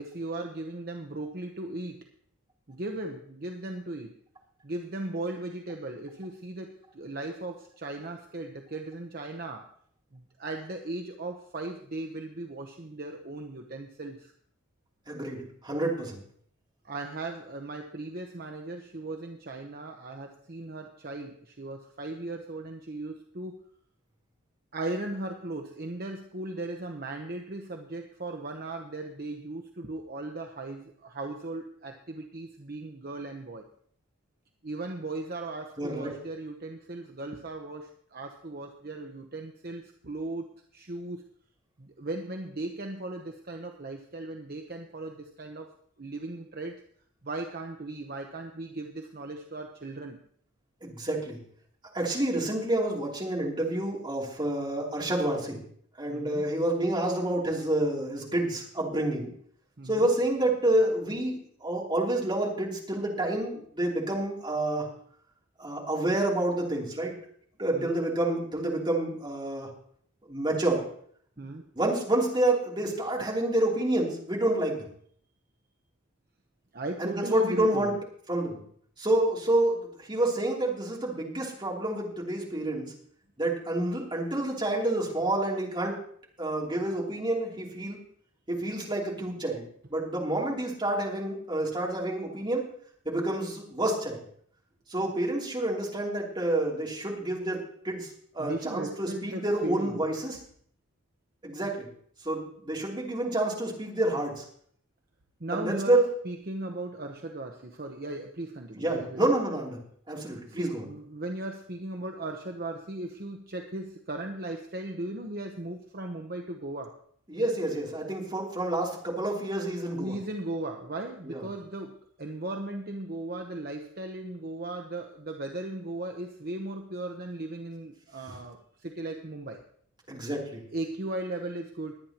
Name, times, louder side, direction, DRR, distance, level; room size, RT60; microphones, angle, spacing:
voice 1, 0.0-2.1 2.7-4.2 4.6-9.7 10.1-14.3 16.8-23.6 24.7-33.7 34.6-40.5 40.7-41.2 41.8-46.8 47.2-50.2 56.1-56.4 59.1-59.2 59.8-60.1 67.7-68.0 71.4-71.7 76.7-78.0 95.0-95.1 98.4-100.0 105.4-106.0 106.2-109.3 110.5-117.0 120.0-129.6 130.7-131.9, right 2 dB, 45° right, 3 dB, 0.9 m, -37 dB
voice 2, 15.1-16.2 35.8-36.1 50.8-51.4 51.9-55.6 56.0-59.3 59.8-64.9 65.6-67.1 67.6-69.7 70.3-70.8 71.7-74.9 77.0-77.9 78.3-78.6 79.0-82.9 83.4-86.0 86.4-88.0 88.5-89.6 89.9-92.7 93.0-94.2 94.9-97.6 97.8-100.4 101.4-101.9 102.2-104.4 105.5-106.1 108.7-109.8 110.1-110.9 117.3-120.1 121.2-121.4 130.1-130.6, right 1 dB, 20° right, -3 dB, 3.1 m, -28 dB
21.5 x 9.4 x 3.0 m, 0.62 s
head